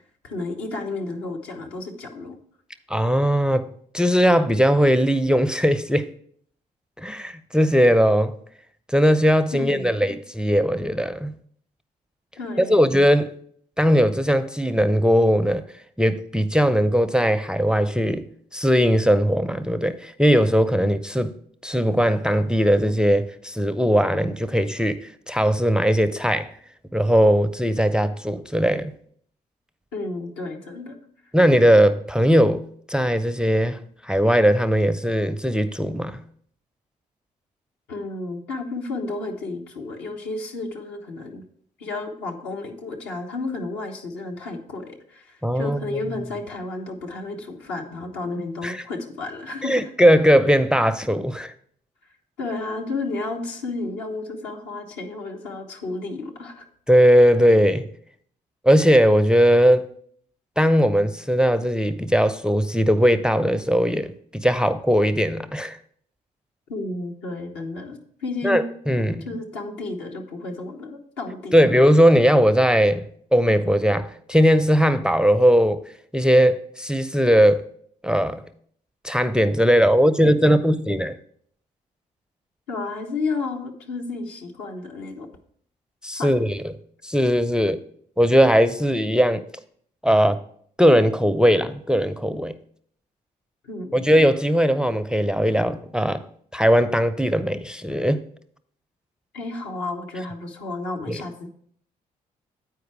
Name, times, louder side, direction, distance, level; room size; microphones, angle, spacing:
voice 1, 0.2-2.4 9.5-10.1 12.4-12.9 29.9-31.0 37.9-41.4 41.8-49.9 52.4-56.6 66.7-68.7 69.2-71.6 82.7-85.3 86.1-86.3 93.6-94.1 99.3-101.5, left 3 dB, 75° left, 1.1 m, -32 dB
voice 2, 2.9-3.7 3.9-6.1 7.0-8.3 8.9-11.3 12.6-13.4 13.8-15.6 16.0-21.3 21.6-26.5 26.9-28.9 31.3-32.6 32.9-36.2 45.4-45.8 48.6-48.8 49.6-51.5 56.9-57.9 58.6-59.9 60.6-65.8 68.4-69.3 71.5-73.0 73.3-75.8 76.1-77.7 78.0-78.4 79.0-81.2 86.0-86.6 87.0-87.8 88.2-89.4 90.0-90.4 90.8-92.6 93.9-96.2 96.5-98.2 101.1-101.2, equal, 5° right, 0.5 m, -19 dB
8.8 x 4.7 x 4.7 m
hypercardioid pair, 45°, 19 cm